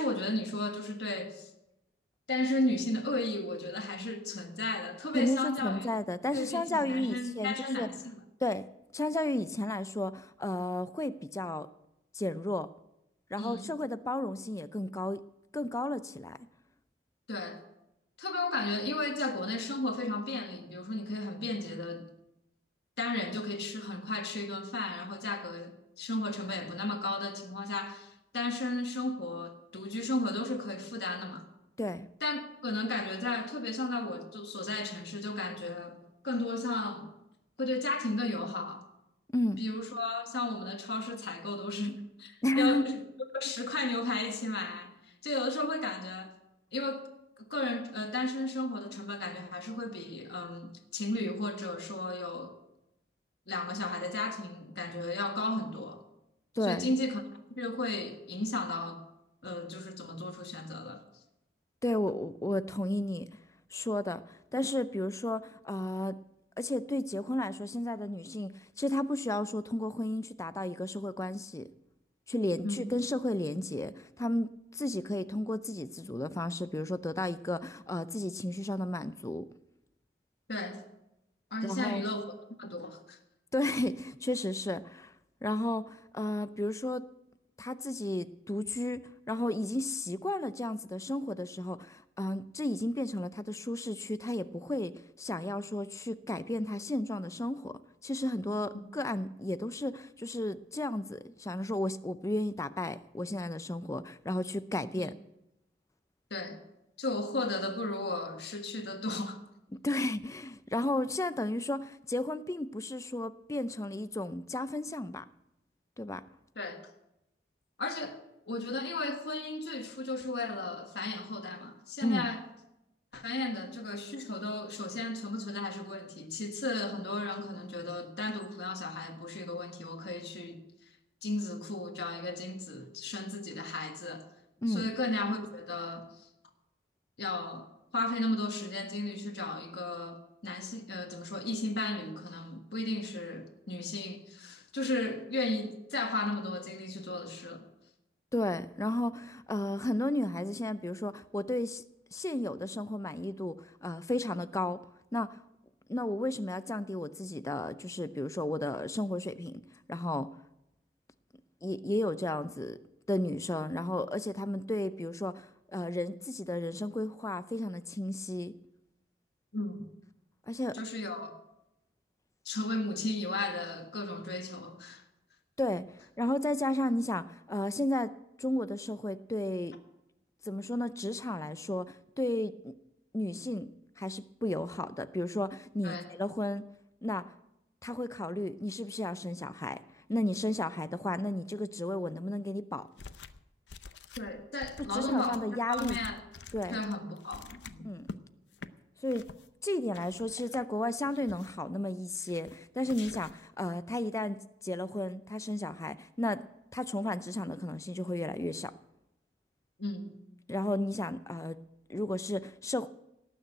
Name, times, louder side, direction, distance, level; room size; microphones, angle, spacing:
voice 1, 0.0-1.5 2.3-5.9 6.3-8.2 13.4-13.7 17.3-17.6 18.2-22.1 23.0-31.4 32.2-37.1 37.6-38.8 39.6-43.0 43.3-44.9 45.2-46.3 46.7-47.1 47.4-52.6 53.5-56.0 56.6-57.2 57.6-59.0 59.4-61.0 72.6-72.9 80.5-80.8 81.5-82.2 82.6-83.2 105.0-105.1 106.3-106.6 107.0-109.4 116.5-116.8 117.8-118.2 118.5-122.4 123.1-130.6 131.2-134.2 134.7-136.3 137.2-137.7 137.9-147.7 169.5-169.8 170.7-171.3 172.4-175.0 185.8-186.0 194.2-196.2 196.7-197.9 209.8-210.1, left 2 dB, 70° left, 1.6 m, -34 dB
voice 2, 5.1-7.9 8.4-8.7 8.9-11.7 12.1-12.7 13.3-15.2 15.5-16.4 31.8-32.1 39.3-39.6 42.4-42.9 56.5-56.9 61.8-63.3 63.7-66.2 66.6-71.7 72.3-79.5 81.6-82.0 83.5-85.1 85.4-87.1 87.6-105.1 109.8-115.2 116.0-116.2 122.0-122.3 134.6-134.9 148.3-151.8 152.1-154.8 155.1-155.4 155.9-159.6 159.9-160.3 161.6-162.8 163.1-168.5 170.5-170.8 175.6-178.1 178.4-179.8 180.4-182.7 183.1-183.7 184.0-186.6 187.0-187.3 187.8-189.8 190.1-192.8 194.8-196.0 196.5-196.8 197.8-198.1 199.0-199.3 199.6-204.4 204.6-206.4 206.7-208.7 210.5-211.6 211.9-212.9, left 1 dB, 20° left, 0.5 m, -33 dB
Magazine Rustle and Book Closing, 193.0-193.4 193.7-198.2 198.5-198.7 199.1-199.5 199.9-200.7 201.0-201.6 202.2-202.6 202.8-203.5, left 4 dB, 90° left, 0.7 m, -48 dB
18.5 x 6.7 x 9.0 m
head